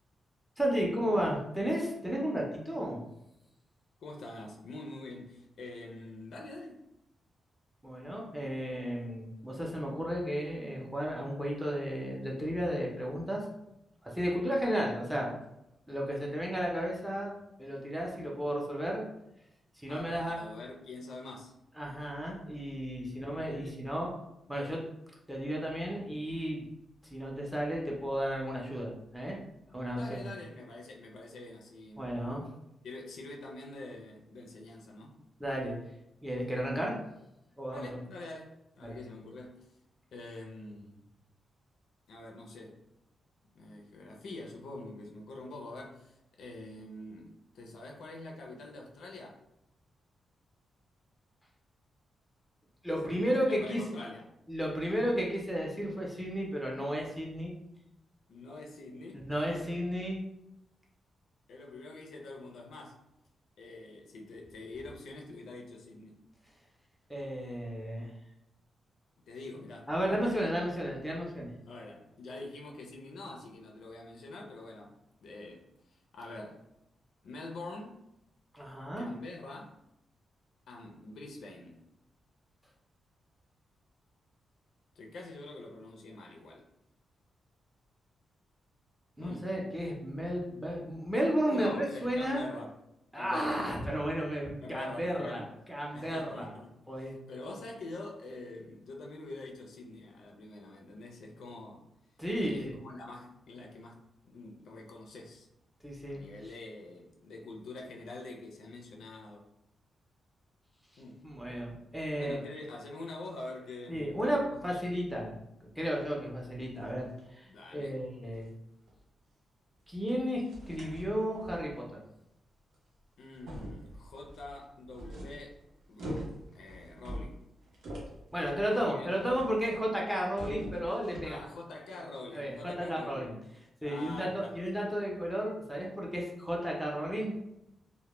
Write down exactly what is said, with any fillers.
Santi, ¿cómo va? ¿Tenés, tenés un ratito? ¿Cómo estás? Muy, muy bien. Em, dale, dale. Bueno, eh, vos sabés, se me ocurre que eh, jugar a un jueguito de, de trivia de preguntas, así de cultura general, o sea, lo que se te venga a la cabeza, me lo tirás y lo puedo resolver. Si no A me das, ver, a a- ver quién sabe más. ajá, y si no me, y si no, bueno, yo te tiro también y si no te sale te puedo dar alguna ayuda, ¿eh? Algunas Dale, opciones. dale, me parece, me parece bien así. Bueno, Sirve, sirve también de, de enseñanza, ¿no? dale. ¿Y querés arrancar? ¿O vas Dale, dale, vos? dale. A ver qué se Dale. me ocurre. Em, a ver, no sé. Eh, geografía, supongo, que se me ocurre un poco. A ver. Em, ¿te sabes cuál es la capital de Australia? Lo primero ¿Qué que país de quise, Australia? lo primero que quise decir fue Sydney, pero no es Sydney. No es Sydney. No es Sydney. Es lo primero que dice todo el mundo. Es más, eh, si te, te diera opciones, te hubiera dicho Sydney. Eh, Te digo, a mirá. ver, dame opciones, dame opciones, tirame opciones. Ahora, ya dijimos que Sydney no, así que no te lo voy a mencionar, pero bueno. eh, a ver, Melbourne, Ajá. Canberra and Brisbane. Estoy casi seguro que lo pronuncié mal igual. No ¿Mm? sé qué es Mel, Mel- Melbourne me No, es resuena. Canberra. Ah, Canberra. pero bueno, me, Canberra, Canberra, Canberra. Canberra. Pues, Pero vos sabés que yo, eh, yo también hubiera dicho Sydney a la primera, ¿me entendés? Es como, es como la sí, más, la que más mm, reconoces sí, a sí. nivel de, de cultura general de que se ha mencionado. Mm. Bueno, Bueno, eh, ¿querés- hacemos una voz a ver qué, sí, una facilita, creo yo que facilita. A ver, Dale. eh, ¿quién escribió Harry Potter? Mm, J W eh, Rowling. Bueno, te lo Muy tomo, te lo bien. tomo porque es J K. Rowling, pero le Ah, pega. J K A Rowling, ver, J K. Rowling. Rowling. Sí, y un Ah, dato, y un está. dato de color, ¿sabes por qué es J K. Rowling?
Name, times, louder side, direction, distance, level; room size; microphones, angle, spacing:
voice 1, 0.6-3.0 7.8-13.4 14.0-15.3 15.9-17.3 17.6-19.0 19.8-20.4 21.8-24.1 24.5-24.8 25.3-26.6 27.0-29.4 29.7-30.3 32.0-32.4 35.4-35.8 36.2-36.9 37.6-37.9 38.8-38.9 52.8-53.8 54.5-57.5 59.1-60.2 67.1-68.1 69.9-71.5 78.5-79.1 89.2-92.4 93.1-95.4 95.7-96.5 96.9-97.1 102.2-102.7 105.8-106.2 111.2-112.4 113.9-117.5 117.7-118.5 119.9-121.9 128.3-131.4 132.3-133.3 133.8-137.3, equal, ahead, 0.5 m, -33 dB
voice 2, 4.0-6.8 19.9-21.6 23.1-23.8 30.0-32.2 32.8-35.2 37.7-39.7 40.1-41.1 42.1-42.8 43.5-49.4 53.5-54.3 58.3-59.3 59.5-59.8 61.5-63.0 63.6-66.2 69.3-70.4 71.7-76.7 77.2-78.0 79.0-79.8 80.7-81.8 85.0-86.7 89.2-89.5 91.5-92.8 93.2-93.9 94.6-95.6 95.9-101.9 102.3-105.5 106.1-109.5 111.0-111.3 112.2-114.9 117.4-118.1 123.2-125.6 125.9-127.5 128.7-129.1 131.2-133.4 133.8-134.6, left 2 dB, 75° left, 0.4 m, -46 dB
sound 1, 116.8-117.3 117.8-117.9 118.3-118.5 118.9-119.0 120.1-120.2 120.5-121.8 122.7-122.8 123.3-129.9 130.1-131.4, equal, 80° right, 0.7 m, -44 dB
2.1 x 2.1 x 2.9 m
wide cardioid pair, 160°, 0 cm